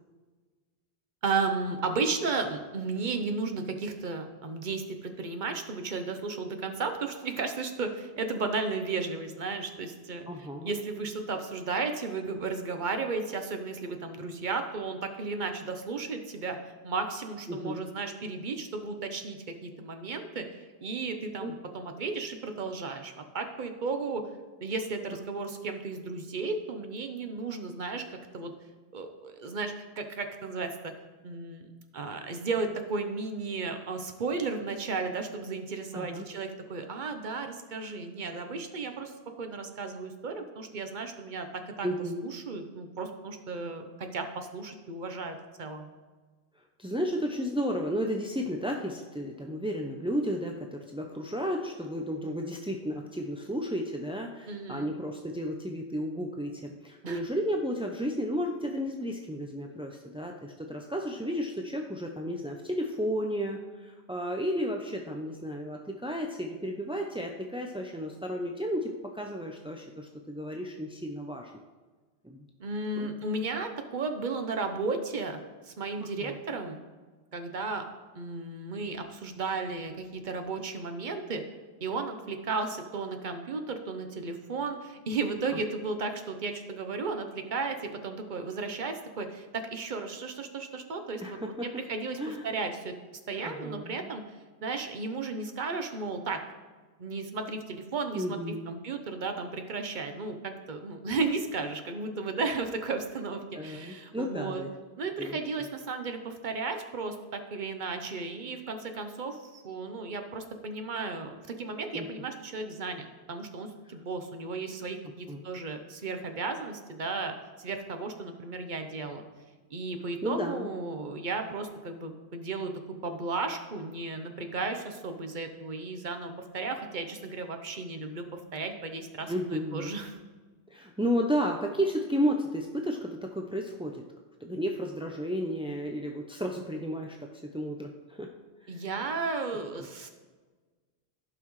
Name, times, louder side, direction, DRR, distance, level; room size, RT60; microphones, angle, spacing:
voice 1, 1.2-10.2 10.6-16.6 16.8-24.2 24.6-28.5 28.9-30.9 31.2-41.9 42.2-45.9 54.5-54.9 57.0-57.2 72.6-76.8 77.3-77.8 78.1-81.4 81.8-92.9 93.3-94.2 94.6-96.4 97.0-98.4 98.7-104.6 105.0-119.2 119.7-122.7 123.0-130.2 138.7-140.1, right 4 dB, 45° right, 6 dB, 1.0 m, -34 dB
voice 2, 10.3-10.7 17.5-17.9 21.4-21.5 35.9-36.3 41.8-42.2 46.8-71.5 72.2-72.5 72.9-73.1 76.0-76.3 91.2-91.7 92.2-92.5 93.4-94.1 98.1-98.7 103.6-104.7 105.2-105.4 111.9-112.1 115.3-115.4 120.2-120.7 129.3-129.9 130.7-134.0 134.4-137.2 137.4-138.3 138.6-138.8, equal, 10° right, 1 dB, 0.3 m, -33 dB
15.5 x 5.8 x 3.2 m, 1.3 s
omnidirectional pair, 1.1 m